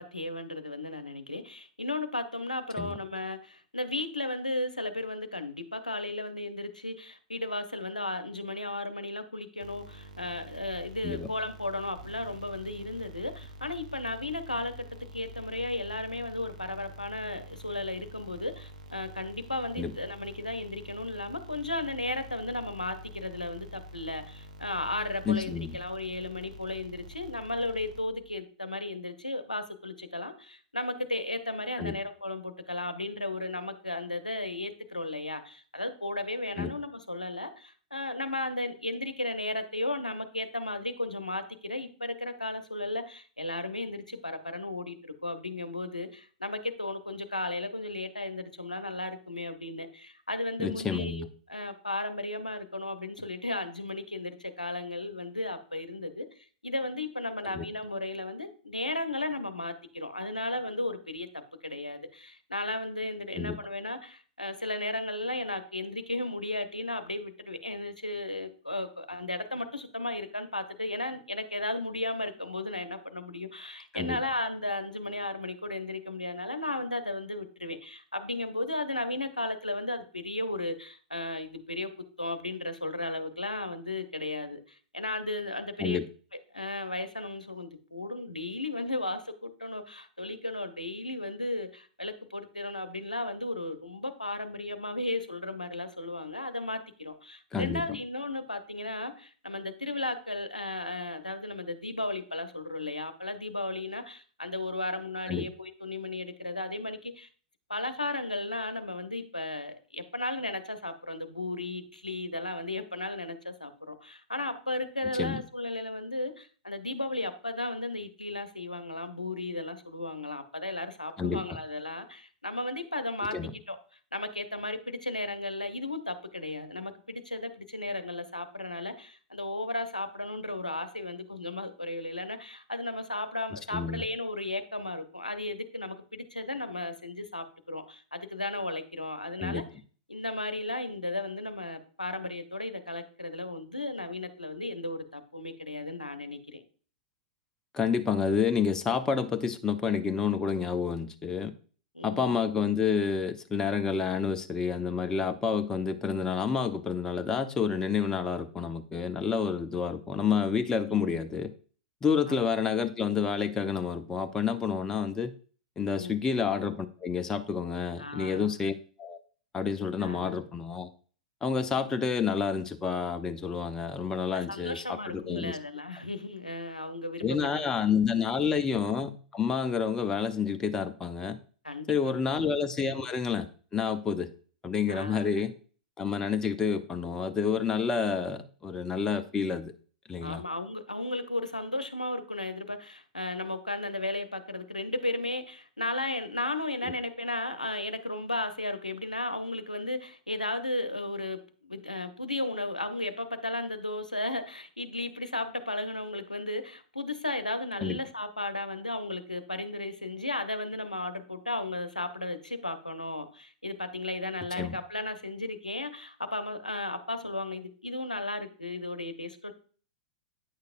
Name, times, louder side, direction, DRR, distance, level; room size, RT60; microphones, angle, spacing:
voice 1, 0.0-56.3 56.6-81.9 82.2-86.0 86.5-107.3 107.7-123.4 123.7-123.8 124.1-139.6 140.1-146.6 151.9-152.3 160.9-161.2 162.3-162.4 165.9-166.1 168.0-168.5 170.0-170.4 174.3-177.2 178.1-178.2 181.6-182.2 184.9-185.4 190.2-219.5, left 2 dB, 90° left, 9 dB, 0.7 m, -35 dB
sound 1, 9.6-28.4, right 1 dB, 70° right, 0.9 m, -47 dB
voice 2, 25.3-25.8 31.8-32.0 36.6-36.7 50.6-51.3 57.4-57.6 63.4-63.6 73.9-74.2 85.8-86.0 97.5-97.8 105.3-105.5 115.2-115.4 121.2-121.6 123.3-123.5 133.5-134.0 139.4-139.6 147.7-151.5 152.0-161.5 162.0-165.3 165.8-169.2 169.5-170.9 171.4-175.6 177.2-181.4 181.9-184.3 184.6-185.5 186.0-189.7 190.1-190.4 196.8-196.9 207.8-208.0 214.6-214.8, left 6 dB, 15° left, 7 dB, 0.6 m, -29 dB
9.1 x 6.5 x 2.5 m, 0.41 s
figure-of-eight pair, 100°, 4 cm